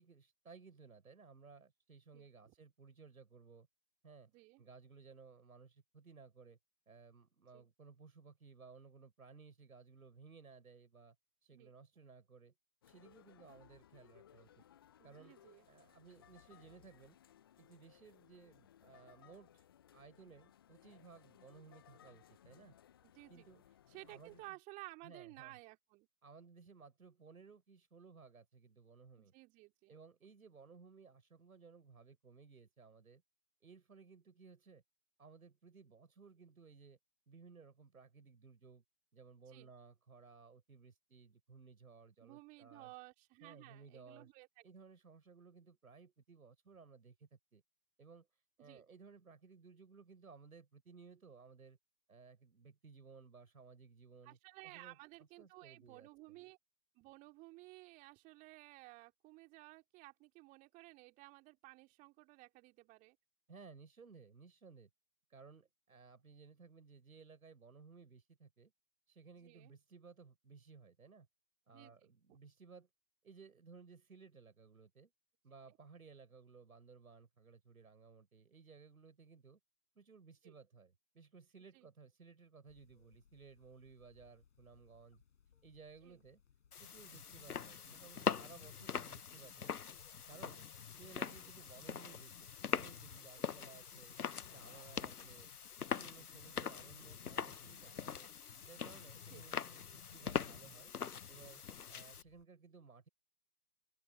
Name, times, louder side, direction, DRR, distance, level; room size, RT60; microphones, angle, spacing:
voice 1, 0.0-3.7 4.0-4.3 4.6-6.6 6.9-11.2 11.4-12.5 12.9-14.6 15.0-15.4 15.6-17.2 17.6-19.6 19.9-22.7 23.3-23.6 24.1-24.6 25.0-25.6 26.2-29.3 29.9-33.2 33.6-34.8 35.2-37.0 37.3-38.8 39.1-42.9 43.4-44.3 44.6-47.6 48.0-48.3 48.6-51.8 52.1-54.4 54.6-56.1 63.5-64.9 65.3-68.7 69.1-71.3 71.7-72.9 73.2-75.1 75.4-79.6 80.0-85.2 85.6-86.4 86.8-89.8 90.3-94.2 94.5-95.6 95.9-98.3 98.6-100.9 101.3-103.1, right 5 dB, 60° right, 7.2 m, -59 dB
sound 1, 12.8-24.5, left 10 dB, 15° left, 0.8 m, -64 dB
voice 2, 15.0-15.7 23.1-23.4 23.9-26.1 29.2-29.9 39.5-39.7 42.2-44.6 48.6-48.8 54.2-56.6 56.9-63.2 69.4-69.7 71.7-72.4 75.7-75.8 80.4-80.5 81.7-81.9 86.0-86.2 90.5-90.6 93.4-93.5 96.4-96.6 99.2-99.4, right 22 dB, 15° right, 2.9 m, -56 dB
Wild animals, 82.7-102.4, left 7 dB, 50° left, 6.7 m, -69 dB
sound 2, 86.7-102.2, left 7 dB, 70° left, 0.9 m, -43 dB
open air
figure-of-eight pair, 140°, 47 cm